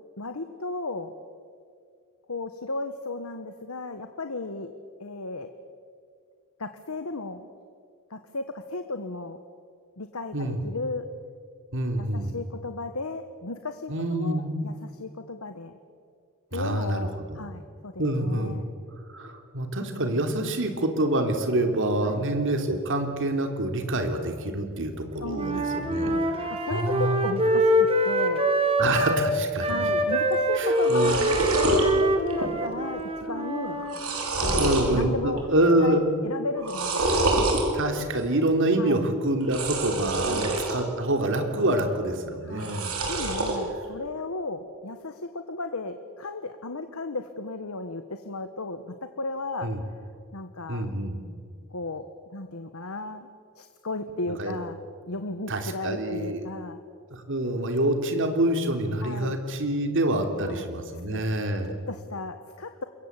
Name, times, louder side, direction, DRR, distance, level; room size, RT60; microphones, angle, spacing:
voice 1, 0.2-1.1 2.3-4.7 5.0-5.5 6.6-7.5 8.1-9.4 10.0-11.1 12.0-15.7 16.5-18.6 22.0-22.3 25.2-28.5 29.7-33.8 34.4-35.5 35.8-37.4 38.8-39.1 40.3-40.6 42.4-42.8 43.1-49.7 50.3-50.9 51.7-53.3 53.6-54.8 55.1-56.8 59.0-59.3 60.4-60.7 60.9-61.0 61.9-62.8, left 3 dB, 80° left, 8 dB, 1.4 m, -34 dB
voice 2, 11.7-12.3 13.9-14.6 16.5-17.0 17.3-17.4 18.0-18.6 19.1-27.2 28.8-29.9 30.6-31.1 34.6-36.1 37.7-43.0 49.6-49.8 50.7-51.2 54.4-54.6 55.5-56.5 57.1-61.7, right 1 dB, 60° right, 5 dB, 3.3 m, -26 dB
Wind instrument woodwind instrument, 25.3-29.2 29.6-34.0, right 1 dB, 25° right, 3.0 m, -25 dB
sound 1, 30.3-30.4 30.6-31.8 32.3-32.7 33.0-33.1 33.6-34.9 35.4-35.8 36.6-37.6 39.4-40.8 41.2-41.8 42.5-43.6, right 2 dB, 85° right, 5.6 m, -27 dB
28.0 x 22.5 x 8.3 m, 2.2 s
head